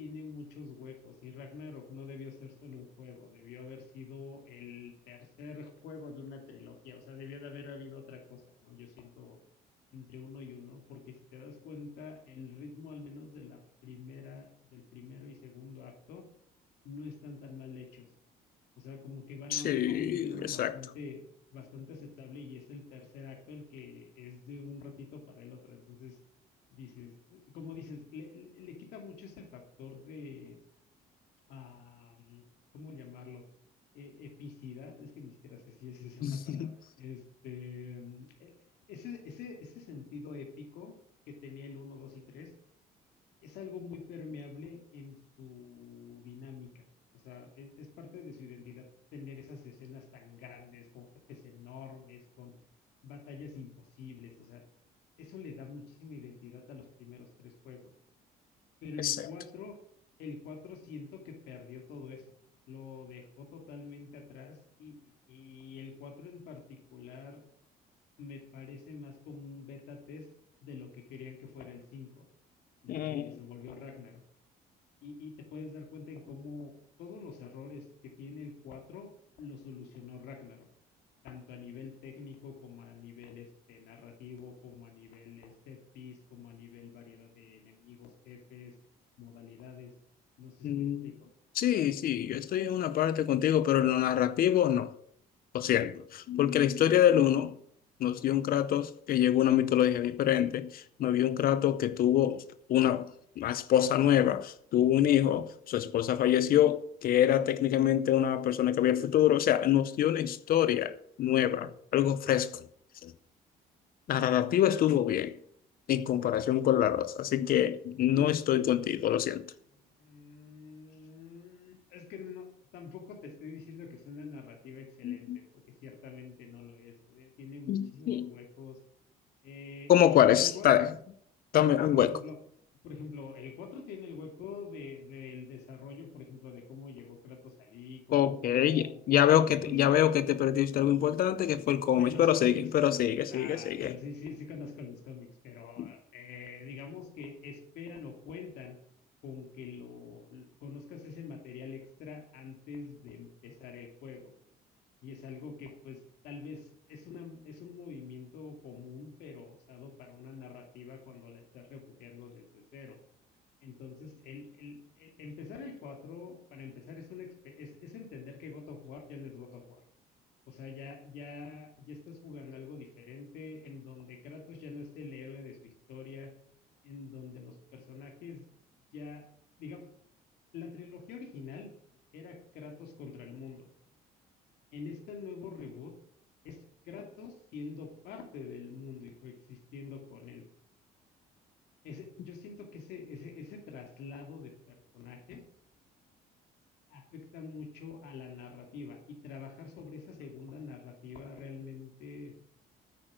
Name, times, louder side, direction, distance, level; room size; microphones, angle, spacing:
voice 1, 0.0-9.4 9.9-16.3 16.8-18.1 18.8-21.2 21.5-26.2 26.7-30.6 31.5-32.4 32.7-33.4 33.9-38.5 38.9-41.0 41.3-42.5 43.4-46.8 47.1-52.5 53.0-54.6 55.2-57.9 58.8-59.8 60.2-62.3 62.7-67.4 68.2-70.3 70.6-72.2 72.8-74.2 75.0-76.7 77.0-80.7 81.2-88.7 89.2-89.9 90.4-91.3 96.5-96.8 111.5-111.7 119.7-122.5 122.7-128.8 129.4-130.7 131.7-132.4 132.8-140.0 141.9-142.7 143.3-148.8 149.2-154.3 155.0-163.0 163.6-169.8 170.5-176.3 176.8-178.4 178.9-179.2 179.6-179.8 180.5-181.7 182.1-183.7 184.7-185.9 186.4-190.4 191.8-195.4 196.9-202.3, left 5 dB, 80° left, 2.5 m, -46 dB
voice 2, 19.5-20.8 36.2-36.7 59.0-59.2 72.9-73.3 90.6-91.1 91.5-94.9 95.5-97.5 98.0-102.4 102.7-112.6 113.0-113.1 114.1-115.4 115.9-119.4 125.0-125.4 127.7-128.3 129.9-130.9 131.5-132.2 138.1-143.9, left 11 dB, 60° left, 0.7 m, -26 dB
9.6 x 8.9 x 7.5 m
cardioid pair, 110°, 17 cm